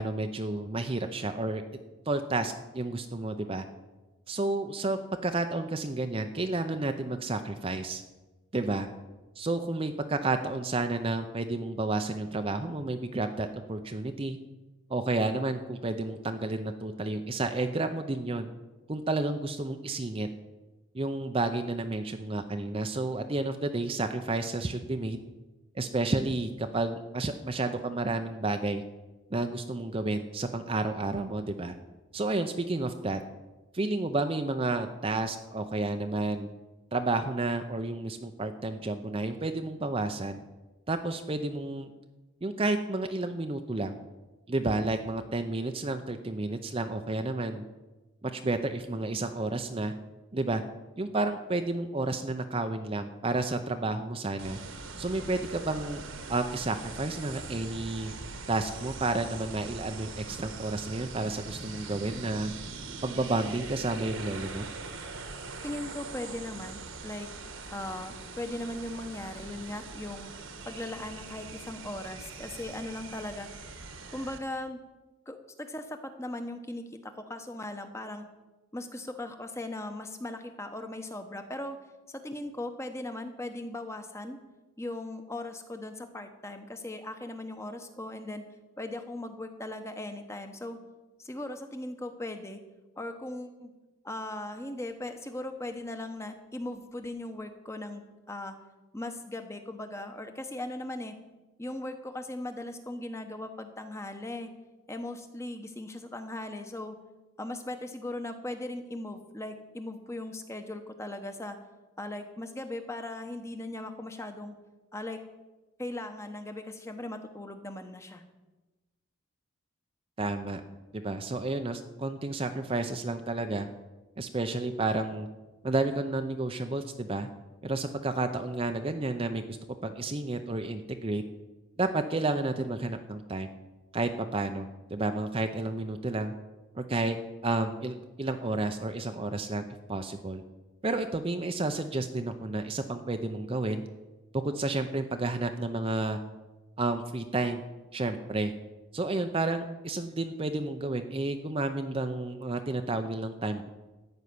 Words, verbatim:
ano, medyo mahirap siya or tall task yung gusto mo, 'di ba? So, sa pagkakataon kasing ganyan, kailangan natin mag-sacrifice, 'di ba? So, kung may pagkakataon sana na puwede mong bawasan yung trabaho mo, maybe grab that opportunity o kaya naman kung puwede mong tanggalin na totally yung isa, eh, grab mo din yon kung talagang gusto mong isingit yung bagay na na-mention mo nga kanina. So, at the end of the day, sacrifices should be made, especially kapag masya masyado kang maraming bagay na gusto mong gawin sa pang-araw-araw mo, 'di ba? So ayun, speaking of that, feeling mo ba may mga task o kaya naman trabaho na or yung mismong part-time job mo na yung puwede mong bawasan, tapos puwede mong yung kahit mga ilang minuto lang, 'di ba? Like mga ten minutes lang, thirty minutes lang o kaya naman much better if mga isang oras na, 'di ba? Yung parang puwede mong oras na nakawin lang para sa trabaho mo sana. So may puwede ka bang, um, i-sacrifice na any task mo para naman mailaan mo yung ekstrang oras na yun para sa gusto mong gawin na pagba-bonding kasama yung lolo mo? Tingin ko puwede naman. Like, ah, puwede naman yung mangyari. Yun nga, yung paglalaan ng kahit isang oras. Kasi ano lang talaga, kumbaga, ku nagsasapat naman yung kinikita ko kaso nga lang parang mas gusto ko kasi na mas malaki pa or may sobra. Pero sa tingin ko puwede naman, puwedeng bawasan yung oras ko dun sa part-time kasi akin naman yung oras ko and then puwede akong mag-work talaga anytime. So, siguro sa tingin ko puwede or kung, ah, hindi pwe siguro puwede na lang na i-move ko din yung work ko ng, ah, mas gabi kumbaga or kasi ano naman, eh, yung work ko kasi madalas kong ginagawa 'pag tanghali, eh, mostly gising siya sa tanghali. So, ah, mas better siguro na puwede ring i-move, like i-move ko yung schedule ko talaga sa, ah, like mas gabi para hindi na niya ako masyadong, ah, like kailangan ng gabi kasi siyempre matutulog naman na siya. Tama, 'di ba? So ayun 'no, konting sacrifices lang talaga, especially parang madami kang non-negotiables, 'di ba? Pero sa pagkakataon nga na ganyan na may gusto ko pang isingit or integrate, dapat kailangan natin maghanap ng time kahit papaano, 'di ba? Mga kahit ilang minuto lang or kahit, um, il ilang oras or isang oras lang if possible. Pero ito may maisa-suggest din ako na isa pang puwede mong gawin bukod sa siyempre yung paghahanap ng mga, um, free time, siyempre. So ayun, parang isa din puwede mong gawin, eh, gumamit ng mga tinatawag nilang time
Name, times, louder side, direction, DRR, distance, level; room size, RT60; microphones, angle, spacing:
voice 1, 0.0-1.6 2.1-3.7 4.3-8.0 8.5-8.9 9.4-14.4 14.9-18.5 18.9-20.3 20.9-25.2 25.7-28.8 29.3-31.7 32.1-33.2 33.7-36.5 36.9-40.4 40.9-41.9 42.4-44.0 44.5-47.6 48.2-49.9 50.3-50.6 51.0-54.6 55.0-56.0 56.3-58.1 58.5-62.5 63.0-64.7 120.2-120.6 120.9-123.7 124.2-125.3 125.6-127.3 127.6-129.6 129.8-131.2 131.8-133.5 133.9-136.3 136.7-137.2 137.4-139.6 139.9-140.4 140.8-143.8 144.3-146.2 146.8-147.6 147.9-148.5 148.9-153.7, right 2 dB, 25° right, 7 dB, 0.5 m, -31 dB
sound 1, 54.4-74.4, right 3 dB, 65° right, 1.5 m, -42 dB
voice 2, 65.6-67.3 67.7-70.3 70.6-73.5 74.1-74.8 75.3-78.3 78.7-81.8 82.1-84.4 84.8-88.4 88.8-90.8 91.2-92.6 93.0-93.7 94.0-98.5 98.9-101.1 101.6-104.5 104.9-106.9 107.4-111.6 112.0-114.5 114.9-115.2 115.8-118.2, left 1 dB, 15° left, 7 dB, 0.9 m, -38 dB
13.5 x 5.6 x 9.5 m, 1.1 s
head